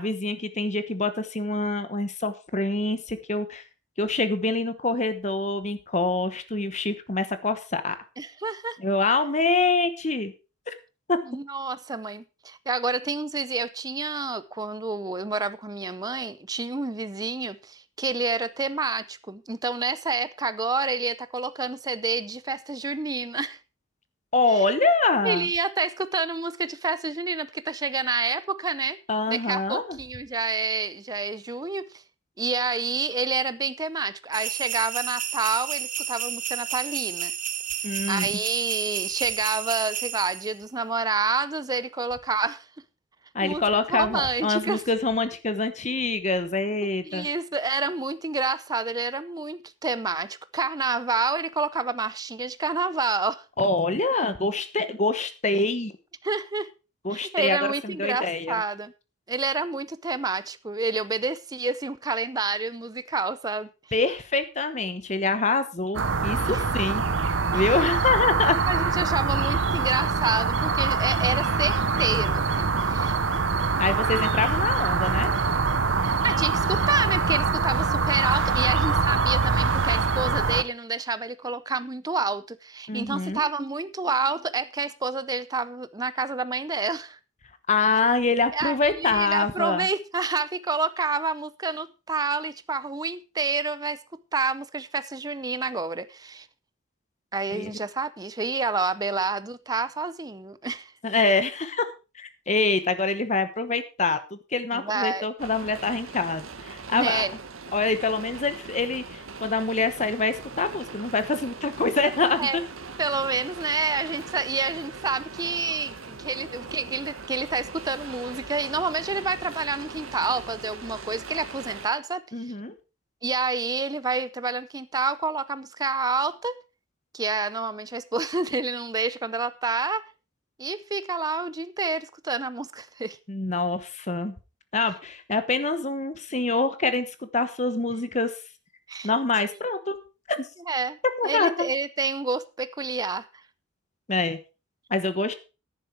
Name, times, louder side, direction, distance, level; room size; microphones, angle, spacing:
voice 1, 0.0-3.6 4.0-8.0 8.8-10.3 10.7-10.8 11.1-11.2 24.3-25.5 29.1-30.0 37.8-38.3 43.3-47.3 53.6-55.9 57.0-57.6 57.8-58.6 63.9-67.0 67.5-68.6 73.8-75.3 82.9-83.4 87.7-89.9 97.5-97.8 101.0-101.9 102.1-107.3 107.7-112.6 122.3-122.7 133.3-134.3 134.7-137.1 137.3-138.4 139.0-140.0 140.3-140.5 141.2-141.7 144.1-144.4 144.9-145.3, left 3 dB, 35° left, 1.1 m, -25 dB
voice 2, 8.2-8.8 11.3-23.6 24.5-24.6 25.2-29.0 29.3-32.0 32.4-37.3 38.1-42.7 43.4-43.6 43.9-44.8 47.0-53.4 56.2-56.7 57.1-58.9 59.3-63.7 66.5-66.6 67.5-67.7 68.7-73.2 76.2-87.2 88.5-94.0 94.3-96.5 97.3-100.9 104.7-105.3 106.9-107.4 112.4-112.6 113.0-122.5 123.2-126.6 127.1-130.0 130.6-133.2 138.9-139.1 140.7-141.0 141.2-143.3, right 4 dB, 20° right, 0.6 m, -28 dB
sound 1, 34.3-40.5, right 10 dB, 40° right, 0.9 m, -31 dB
sound 2, 65.9-80.6, right 4 dB, 65° right, 0.8 m, -24 dB
sound 3, 105.4-121.9, right 4 dB, 85° right, 1.5 m, -40 dB
10.5 x 10.0 x 4.6 m
head